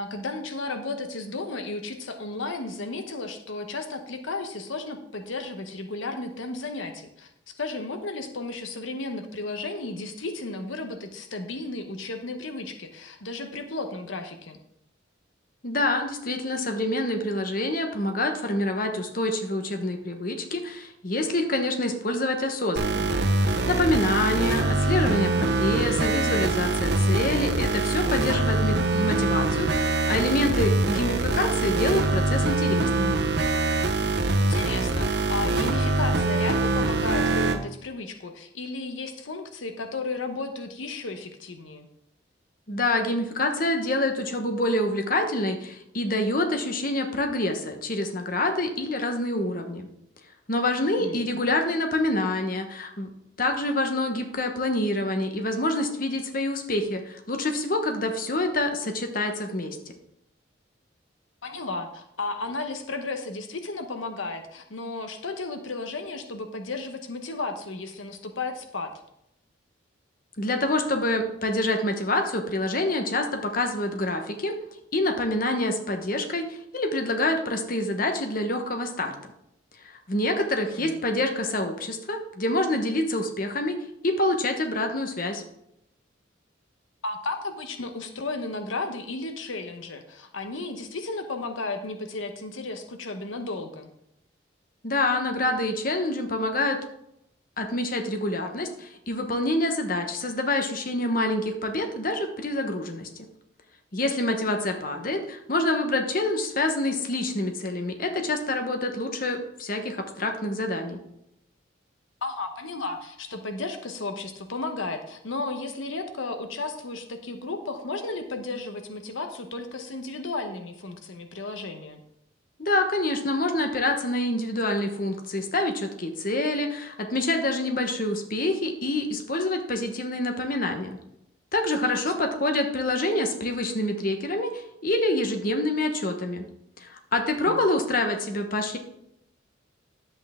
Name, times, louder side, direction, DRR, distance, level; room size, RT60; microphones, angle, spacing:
voice 1, 0.0-14.6 34.4-41.9 50.8-51.2 61.4-68.9 80.6-80.9 87.0-93.9 112.2-122.0 131.9-132.0 137.5-137.6, left 3 dB, 85° left, 6 dB, 1.0 m, -34 dB
voice 2, 15.6-23.1 23.4-33.2 42.7-49.9 50.5-53.1 53.4-59.8 70.4-74.5 74.9-79.1 79.9-83.8 84.0-85.4 94.8-96.8 97.6-103.1 103.9-111.0 122.6-131.0 131.5-136.4 136.8-138.8, left 1 dB, 45° left, 5 dB, 1.1 m, -26 dB
Electro Bass, 22.8-37.6, right 2 dB, 55° right, 0.9 m, -24 dB
10.5 x 8.1 x 3.6 m, 0.78 s
head